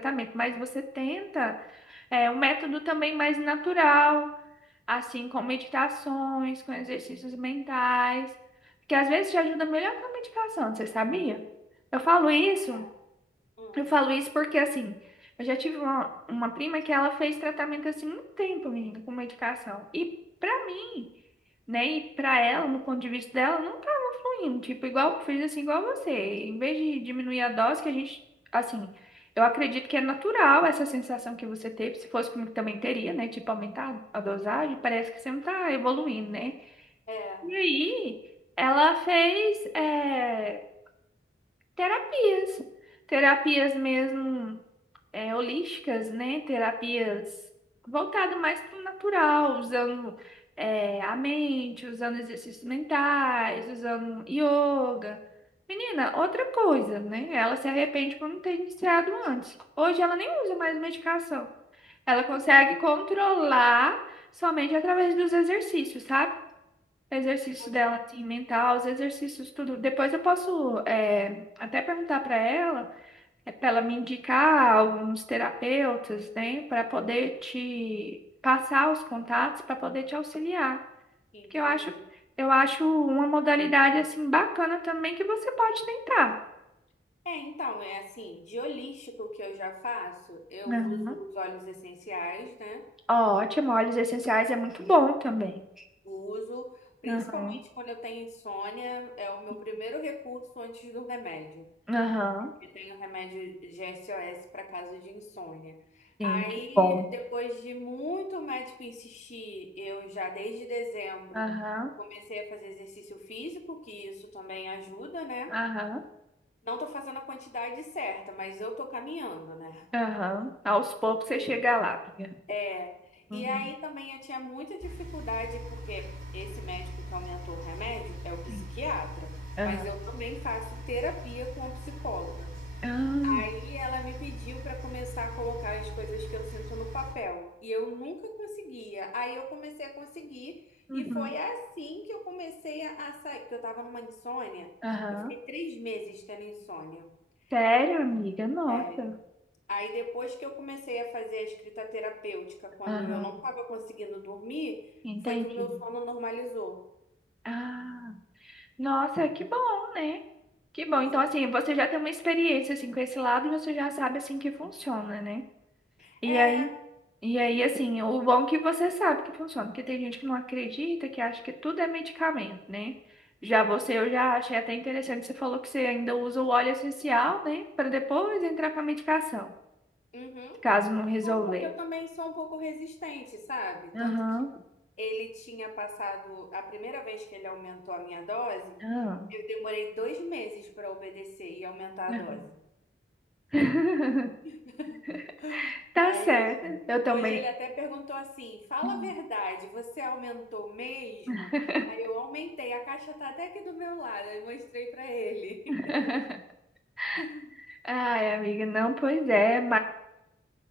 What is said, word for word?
tratamento, mas você tenta é, um método também mais natural, assim, com meditações, com exercícios mentais, que às vezes te ajuda melhor que a medicação, você sabia? Eu falo isso, eu falo isso porque, assim, eu já tive uma, uma prima que ela fez tratamento, assim, muito tempo, menina, com medicação. E pra mim, né, e pra ela, no ponto de vista dela, não tava fluindo. Tipo, igual, fiz assim, igual você. Em vez de diminuir a dose, que a gente, assim, eu acredito que é natural essa sensação que você teve. Se fosse comigo também teria, né, tipo, aumentar a dosagem. Parece que você não tá evoluindo, né? É. E aí, ela fez é, terapias. Terapias mesmo é, holísticas, né? Terapias voltadas mais pro natural, usando é, a mente, usando exercícios mentais, usando yoga. Menina, outra coisa, né? Ela se arrepende por não ter iniciado antes. Hoje ela nem usa mais medicação. Ela consegue controlar somente através dos exercícios, sabe? O exercício dela, assim, mental, os exercícios, tudo. Depois eu posso é, até perguntar pra ela, é, pra ela me indicar alguns terapeutas, né? Pra poder te passar os contatos, pra poder te auxiliar. Porque eu acho, eu acho uma modalidade, assim, bacana também que você pode tentar. É, então, é assim, de holístico que eu já faço, eu Uhum. uso os óleos essenciais, né? Ótimo, óleos essenciais é muito bom também. Uso, Uhum. principalmente quando eu tenho insônia, é o meu primeiro recurso antes do remédio. Aham, Eu tenho remédio G S O S para caso de insônia. sim, que Aí, bom. depois de muito médico insistir, eu já desde dezembro Aham, comecei a fazer exercício físico, que isso também ajuda, né? aham, Não tô fazendo a quantidade certa, mas eu tô caminhando, né? aham. Aos poucos você chega lá, amiga. É, e Uhum. aí também eu tinha muita dificuldade, porque esse médico que aumentou o remédio é o psiquiatra, mas Aham. eu também faço terapia com a psicóloga. Ah, Aí ela me pediu para começar a colocar as coisas que eu sinto no papel, e eu nunca conseguia. Aí eu comecei a conseguir, e foi uhum. assim que eu comecei a a sair, porque eu tava numa insônia, eu Aham. fiquei três meses tendo insônia. Sério, amiga? É, Nossa. Aí depois que eu comecei a fazer a escrita terapêutica, quando eu não Aham. estava conseguindo dormir, foi que o meu Entendi. sono normalizou. Ah, nossa, que bom, né? Que bom. Então, assim, você já tem uma experiência, assim, com esse lado e você já sabe, assim, que funciona, né? E aí, É, e aí, assim, o bom é que você sabe que funciona, porque tem gente que não acredita, que acha que tudo é medicamento, né? Já você, eu já achei até interessante, você falou que você ainda usa o óleo essencial, né? Para depois entrar com a medicação, uhum. caso não Não, porque eu resolver. também sou um pouco resistente, sabe? Tanto que Aham. ele tinha passado, a primeira vez que ele aumentou a minha dose, Ah. eu demorei dois meses para obedecer e aumentar a dose. Tá Aí certo. Eu hoje ele também. até perguntou assim: fala a verdade, você aumentou mesmo? Aí eu aumentei, a caixa tá até aqui do meu lado, eu mostrei para ele. Ai, amiga, não, pois é, mas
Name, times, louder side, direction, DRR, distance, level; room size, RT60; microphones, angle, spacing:
voice 1, 0.0-1.5 1.9-4.3 4.9-8.3 8.9-11.4 11.9-12.8 13.8-15.0 15.4-20.1 20.4-21.1 21.7-28.2 28.5-28.9 29.4-36.5 37.4-38.1 38.6-40.6 41.8-42.6 43.1-44.6 45.1-47.2 47.9-55.2 55.7-61.5 62.1-66.3 67.1-72.9 73.6-78.2 78.4-80.8 81.5-81.9 82.4-86.3 90.7-91.2 93.1-95.6 97.0-97.6 101.9-102.5 106.2-106.4 106.8-107.1 111.3-111.9 115.5-116.0 119.9-122.3 123.3-123.6 128.5-128.6 129.6-129.8 132.8-133.4 140.9-141.3 144.8-145.3 147.5-149.1 152.9-153.3 155.0-155.7 157.4-158.2 158.5-160.2 160.7-165.4 166.2-166.7 167.2-172.9 173.4-179.5 180.6-181.7 183.9-184.5 188.8-189.3 192.1-192.4 193.5-194.3 195.1-195.2 195.5-197.4 198.8-199.1 201.3-201.9 205.7-206.4 207.0-207.3 207.8-209.8, equal, ahead, 4 dB, 1.8 m, -27 dB
voice 2, 12.4-12.9 13.6-13.8 37.1-37.5 62.1-62.7 67.6-67.7 81.3-82.0 87.3-92.8 96.0-101.7 102.6-111.5 112.0-115.5 116.6-119.9 121.2-121.5 122.5-129.3 129.6-132.5 133.2-140.6 140.9-144.7 145.1-147.1 148.7-149.0 149.7-154.8 155.2-156.8 160.9-161.3 166.0-166.7 173.9-174.0 180.1-180.6 181.2-184.1 185.0-188.7 189.3-192.5 194.4-195.0 195.4-195.7 196.0-196.5 197.1-201.5 201.9-205.9 207.2-207.6, left 2 dB, 40° left, 4 dB, 2.1 m, -37 dB
sound 1, 124.8-137.1, equal, 50° right, 4.6 m, -40 dB
17.0 x 9.4 x 7.6 m, 0.86 s
head